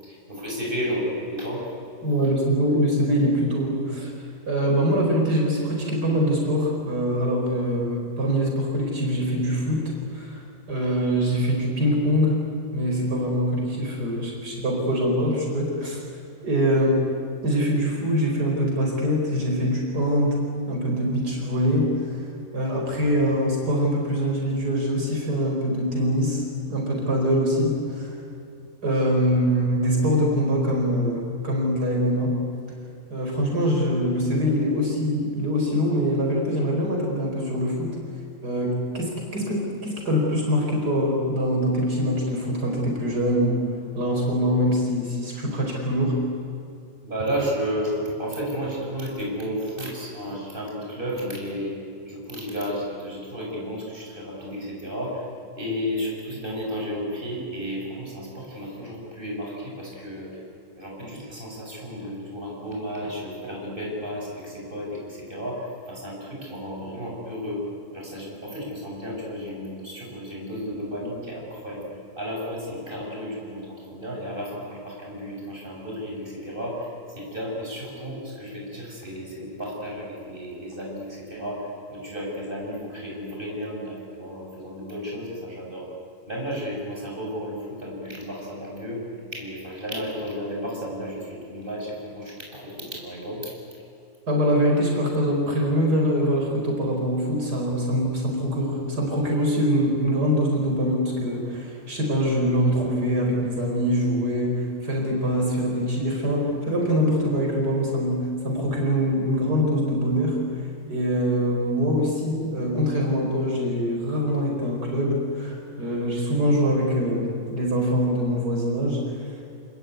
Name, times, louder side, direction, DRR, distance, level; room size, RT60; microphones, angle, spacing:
voice 1, 0.0-1.7 47.0-51.7 52.0-55.3 55.5-60.4 60.8-67.6 67.9-71.9 72.2-85.9 86.3-89.0 89.3-93.5, equal, 30° right, -2 dB, 7.4 m, -33 dB
voice 2, 2.0-10.4 10.7-12.4 12.7-16.0 16.4-17.0 17.4-22.3 22.5-26.4 26.7-28.2 28.8-32.3 33.1-37.9 38.4-43.6 44.0-46.2 94.3-108.2 108.4-119.0 119.2-119.3, equal, 85° right, -1 dB, 5.4 m, -24 dB
27.5 x 20.5 x 9.6 m, 2.6 s
omnidirectional pair, 1.7 m